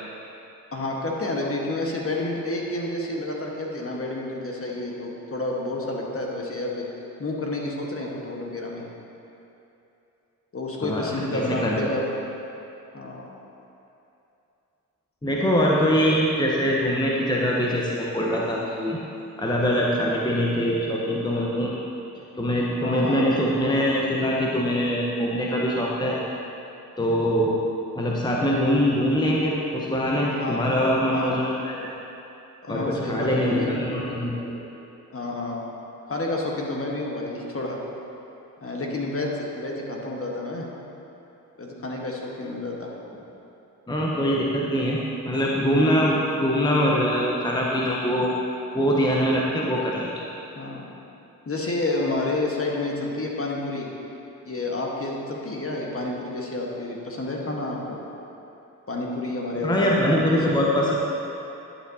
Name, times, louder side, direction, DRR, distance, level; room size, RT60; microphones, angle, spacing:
voice 1, 0.7-6.9 7.2-8.8 10.5-12.0 12.9-13.3 22.3-22.4 22.8-23.3 30.3-30.8 31.1-31.4 32.6-33.9 35.1-35.6 36.1-37.8 38.6-40.7 41.6-42.9 45.7-46.1 50.6-50.8 51.5-53.9 54.4-58.0 58.9-60.7, left 2 dB, 35° left, -1 dB, 1.5 m, -30 dB
voice 2, 10.8-11.9 15.2-19.0 19.4-21.7 22.4-26.2 27.0-27.6 27.9-31.9 32.7-34.6 43.9-45.0 45.2-48.3 48.7-50.2 59.6-60.9, equal, 10° left, -3 dB, 1.1 m, -23 dB
11.0 x 7.0 x 2.9 m, 2.8 s
hypercardioid pair, 40°, 40 cm